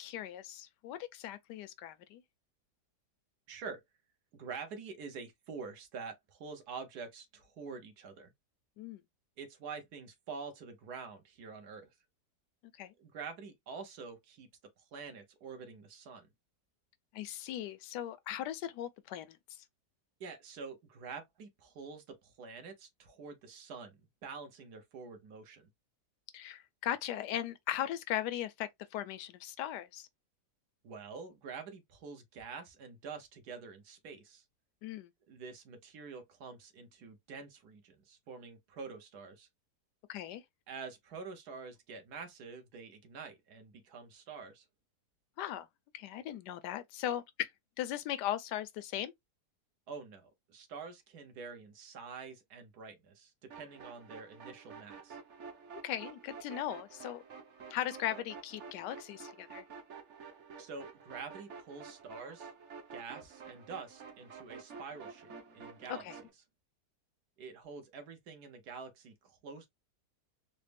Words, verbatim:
curious, what exactly is gravity? Sure, gravity is a force that pulls objects toward each other. Mm, It's why things fall to the ground here on Earth. okay, Gravity also keeps the planets orbiting the sun. I see. So, how does it hold the planets? Yeah, so gravity pulls the planets toward the sun, balancing their forward motion. Gotcha. And how does gravity affect the formation of stars? Well, gravity pulls gas and dust together in space. Mm, This material clumps into dense regions, forming protostars. okay. As protostars get massive, they ignite and become stars. Wow. Okay, I didn't know that. So, does this make all stars the same? Oh no, stars can vary in size and brightness, depending on their initial mass. Okay, good to know. So, how does gravity keep galaxies together? So, gravity pulls stars, gas, and dust into a spiral shape in Okay. galaxies. It holds everything in the galaxy close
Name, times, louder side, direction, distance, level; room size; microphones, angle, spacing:
voice 1, 0.0-2.2 8.8-9.0 12.8-12.9 17.1-19.6 26.3-30.1 34.8-35.1 40.1-40.4 45.4-45.7 45.9-47.5 47.8-49.1 55.8-57.2 57.7-59.6 65.9-66.1, left 12 dB, 85° left, 1.2 m, -38 dB
voice 2, 3.5-3.8 4.3-8.3 9.4-12.0 13.0-14.5 14.8-16.3 20.2-25.7 30.8-34.4 35.3-39.5 40.7-44.7 49.9-55.2 60.6-62.5 62.9-66.0 67.4-69.7, right 5 dB, 70° right, 1.4 m, -47 dB
sound 1, 53.5-66.3, right 5 dB, 50° right, 1.2 m, -50 dB
4.0 x 2.1 x 3.3 m
omnidirectional pair, 1.8 m